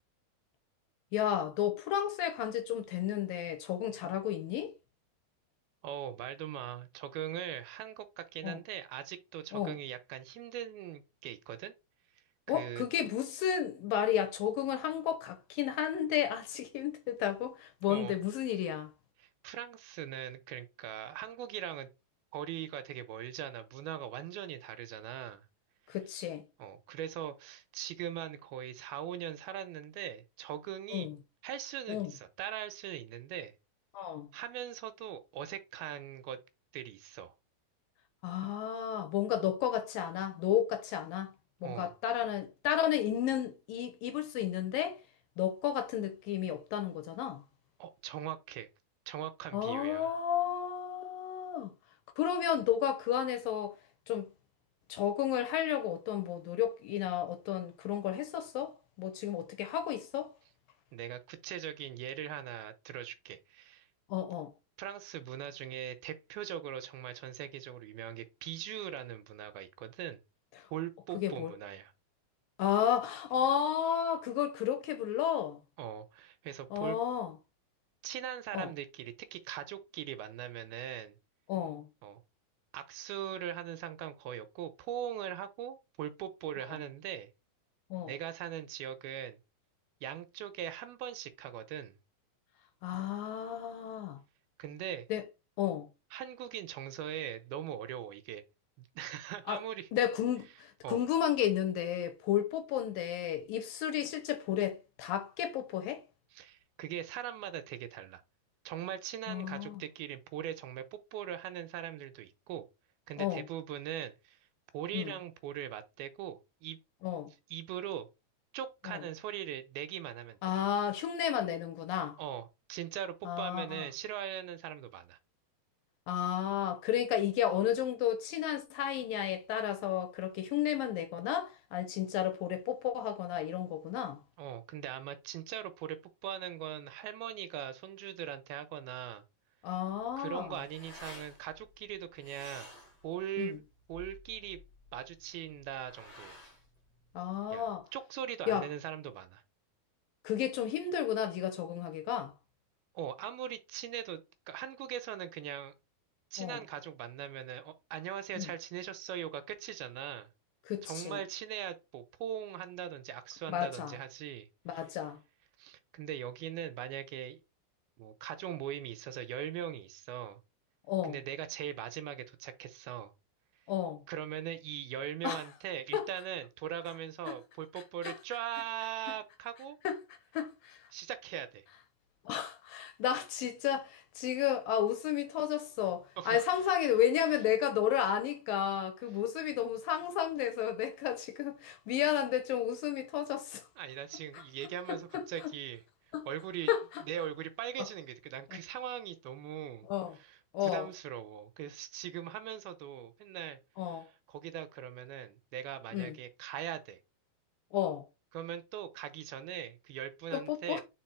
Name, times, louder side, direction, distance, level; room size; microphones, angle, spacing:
voice 1, 1.1-4.7 8.4-8.6 9.5-9.7 12.5-18.9 25.9-26.4 30.9-31.2 31.9-32.1 33.9-34.3 38.2-41.3 41.6-45.0 45.4-47.4 49.5-51.7 52.2-53.8 54.1-54.3 54.9-60.3 64.1-64.5 71.1-71.5 72.6-75.6 76.7-77.3 78.5-78.7 81.5-81.9 87.9-88.1 92.8-94.2 95.1-95.2 95.6-95.9 99.5-99.6 99.9-106.0 109.3-109.8 113.2-113.4 114.9-115.1 117.0-117.3 118.9-119.0 120.4-122.2 123.3-123.8 126.1-134.2 139.6-140.6 143.4-143.5 147.1-147.9 148.5-148.7 150.2-152.3 156.4-156.6 158.4-158.5 160.7-161.2 163.5-163.9 164.7-165.2 170.9-171.2 173.7-174.0 175.2-175.4 175.9-176.0 177.3-177.4 178.0-178.2 179.8-180.0 180.3-180.8 182.3-193.6 194.3-194.4 194.9-195.2 196.1-196.3 196.7-197.0 199.9-200.1 200.5-200.9 203.8-204.1 205.9-206.1 207.7-208.0 210.3-210.8, left 10 dB, 75° left, 2.5 m, -32 dB
voice 2, 5.8-11.7 12.5-12.9 17.9-18.1 19.2-21.9 22.3-25.5 26.6-31.1 31.4-33.5 34.3-36.4 36.7-37.3 41.6-41.9 47.8-48.7 49.1-50.1 60.9-63.9 64.8-70.2 70.7-71.9 75.8-77.0 78.0-81.2 82.0-82.2 82.7-87.3 88.1-89.4 90.0-91.9 94.6-95.1 96.1-98.4 98.8-99.9 100.8-101.0 106.3-108.2 108.7-112.7 113.1-114.4 114.7-116.8 117.5-118.1 118.5-120.4 122.2-125.2 134.4-139.2 140.2-142.7 143.0-143.6 143.9-144.6 144.9-146.3 147.5-149.4 153.0-155.7 156.3-160.3 160.8-164.5 164.7-164.9 165.6-167.4 168.0-170.4 171.0-173.1 174.1-179.8 180.9-181.7 186.2-186.9 193.8-195.8 196.3-196.7 197.1-199.9 200.1-203.6 203.9-207.0 208.3-210.8, right 11 dB, 85° right, 2.6 m, -41 dB
sound 1, 139.9-147.8, left 2 dB, 35° left, 1.9 m, -53 dB
5.2 x 4.7 x 4.4 m
omnidirectional pair, 4.4 m